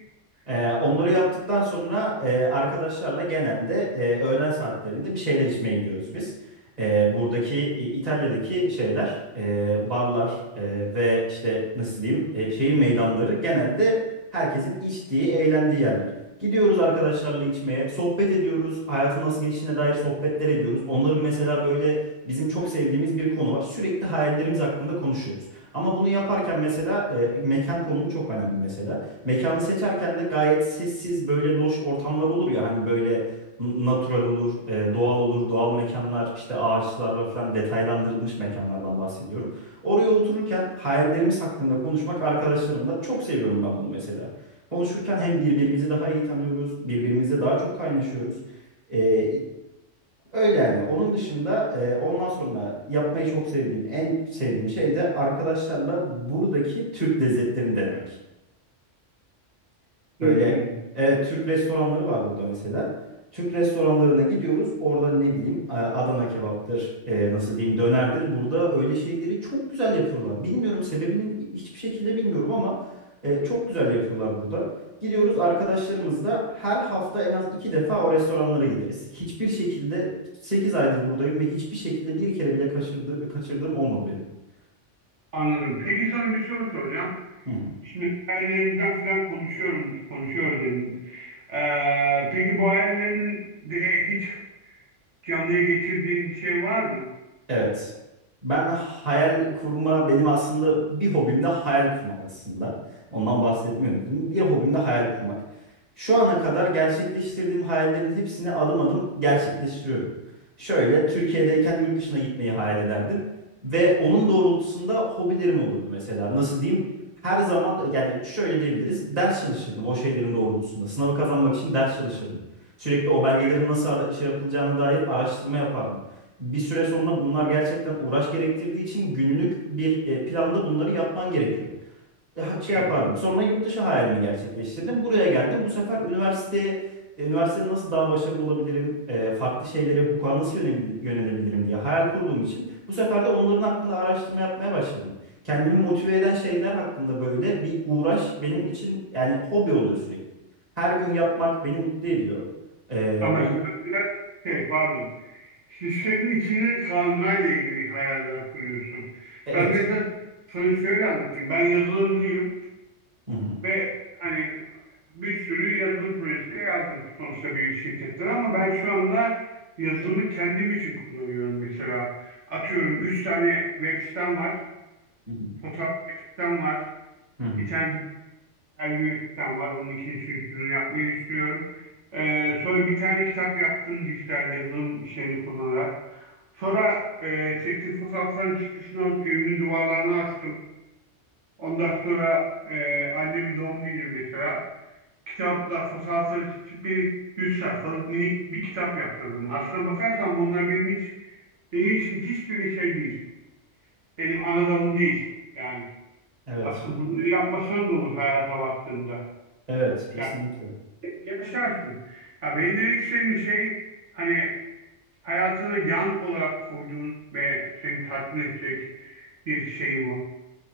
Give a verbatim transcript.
Eee, onları yaptıktan sonra, eee, arkadaşlarla genelde, eee, öğlen saatlerinde bir şeyler içmeye gidiyoruz biz. Eee, buradaki, İ İtalya'daki şeyler, eee, barlar, eee, ve işte nasıl diyeyim, eee, şehir meydanları genelde herkesin içtiği, eğlendiği yerler. Gidiyoruz arkadaşlarla içmeye, sohbet ediyoruz, hayatın nasıl geçtiğine dair sohbetler ediyoruz. Onların mesela böyle bizim çok sevdiğimiz bir konu var. Sürekli hayallerimiz hakkında konuşuyoruz. Ama bunu yaparken mesela e, mekan konumu çok önemli mesela. Mekanı seçerken de gayet sessiz böyle loş ortamlar olur ya hani böyle n- natural olur, e, doğal olur, doğal mekanlar işte ağaçlarla falan detaylandırılmış mekanlardan bahsediyorum. Oraya otururken hayallerimiz hakkında konuşmak arkadaşlarımla çok seviyorum ben bunu mesela. Konuşurken hem birbirimizi daha iyi tanıyoruz, birbirimize daha çok kaynaşıyoruz. E, Öyle yani. Onun dışında e, ondan sonra yapmayı çok sevdiğim, en sevdiğim şey de arkadaşlarla buradaki Türk lezzetlerini denemek. Hı hı. Böyle evet, Türk restoranları var burada mesela. Türk restoranlarına gidiyoruz. Orada ne bileyim e, Adana kebaptır, e, nasıl diyeyim dönerdir. Burada öyle şeyleri çok güzel yapıyorlar. Bilmiyorum sebebini hiçbir şekilde bilmiyorum ama e, çok güzel yapıyorlar burada. Gidiyoruz arkadaşlarımızla her hafta en az iki defa o restoranlara gideriz. Hiçbir şekilde sekiz aydır buradayım ve hiçbir şekilde bir kere bile kaçırdığı, kaçırdığım olmadı benim. Anladım. Peki sana bir soru soracağım. Hı. Şimdi hayallerinden falan konuşuyorum, konuşuyoruz dedim. Ee, peki bu hayallerin direkt hiç canlıya geçirdiğin bir şey var mı? Evet. Ben hayal kurma benim aslında bir hobim de hayal kurmak aslında. Ondan bahsetmiyorum. Bir hobim de hayal kurmak. Şu ana kadar gerçekleştirdiğim hayallerin hepsini adım adım gerçekleştiriyorum. Şöyle Türkiye'deyken yurt dışına gitmeyi hayal ederdim ve onun doğrultusunda hobilerim olurdu mesela. Nasıl diyeyim? Her zaman yani şöyle diyebiliriz. Ders çalışırdım o şeylerin doğrultusunda. Sınavı kazanmak için ders çalışırdım. Sürekli o belgelerin nasıl ara- şey yapılacağına dair araştırma yapardım. Bir süre sonra bunlar gerçekten uğraş gerektirdiği için günlük bir e, planda bunları yapman gerekiyor. Daha şey yapardım. Sonra yurt dışı hayalimi gerçekleştirdim. Buraya geldim. Bu sefer üniversiteye, üniversitede nasıl daha başarılı olabilirim, e, farklı şeylere, hukuka nasıl yönel- yönelebilirim diye hayal kurduğum için bu sefer de onların hakkında araştırma yapmaya başladım. Kendimi motive eden şeyler hakkında böyle bir uğraş benim için yani hobi oluyor sürekli. Her gün yapmak beni mutlu ediyor. E, Ama şimdi biraz şey, pardon. Sistemin içine sığınmayla ilgili hayaller kuruyorsun. Ben evet. mesela sana şöyle anlatayım. Ben yazılımcıyım Hı hı. ve hani bir sürü yazılım projesi yazdım sonuçta bir şirketler ama ben şu anda yazılımı kendim için kullanıyorum mesela. Atıyorum üç tane web sitem var, Hı hı. fotoğraf web sitem var, Hı hı. bir tane dergi web sitem var, onun ikinci sürücülüğünü yapmayı düşünüyorum. Ee, sonra bir tane kitap yaptım dijital yazılım işlerini kullanarak. Sonra e, çektiğim fotoğrafların çıktısını evimin duvarlarına astım. Ondan sonra e, annemin doğum günü mesela. Kitapla fotoğrafları çıkıp bir yüz sayfalık minik bir kitap yaptırdım. Aslına bakarsan bunlar benim hiç, benim için hiçbir şey değil. Benim ana dalım değil yani. Evet. Aslında bunları yapmasam da olur hayata baktığımda. Evet, kesinlikle. Yani, yaşarsın. Ya benim demek istediğim şey hani hayatını yan olarak koyduğun ve seni tatmin edecek bir şey bu.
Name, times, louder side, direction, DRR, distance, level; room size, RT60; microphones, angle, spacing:
voice 1, 0.5-6.3 6.8-14.0 14.3-16.1 16.4-22.0 22.2-29.0 29.2-33.2 33.6-44.3 44.7-48.3 48.9-49.4 50.3-58.0 60.2-60.6 60.9-62.9 63.3-72.7 73.2-74.7 75.0-80.1 80.4-84.2 87.5-87.7 97.5-97.9 98.4-102.7 103.1-105.4 106.0-110.1 110.6-113.2 113.6-116.8 117.2-122.4 122.8-126.0 126.4-131.7 132.4-136.7 137.2-145.1 145.4-150.2 150.8-152.4 152.9-153.5 159.5-159.7 163.3-163.6 175.3-175.5 177.4-177.7 206.5-206.7 209.7-210.7, right 1 dB, 30° right, -8 dB, 1.9 m, -24 dB
voice 2, 60.2-60.7 85.3-87.1 87.4-87.5 87.8-94.4 95.2-97.1 123.3-123.5 132.7-132.9 153.2-153.5 153.9-154.1 154.4-160.1 160.5-162.5 163.6-163.9 164.2-164.6 165.1-169.4 169.8-174.6 175.6-176.0 176.4-176.9 177.7-178.0 178.8-181.9 182.1-190.5 191.6-194.6 195.3-201.3 201.7-203.2 204.2-205.3 205.6-205.9 206.6-209.2 210.2-210.3 211.2-213.8 214.1-214.5 215.2-220.1, right 2 dB, 70° right, -7 dB, 1.7 m, -26 dB
4.5 x 3.7 x 3.1 m, 0.96 s
omnidirectional pair, 1.3 m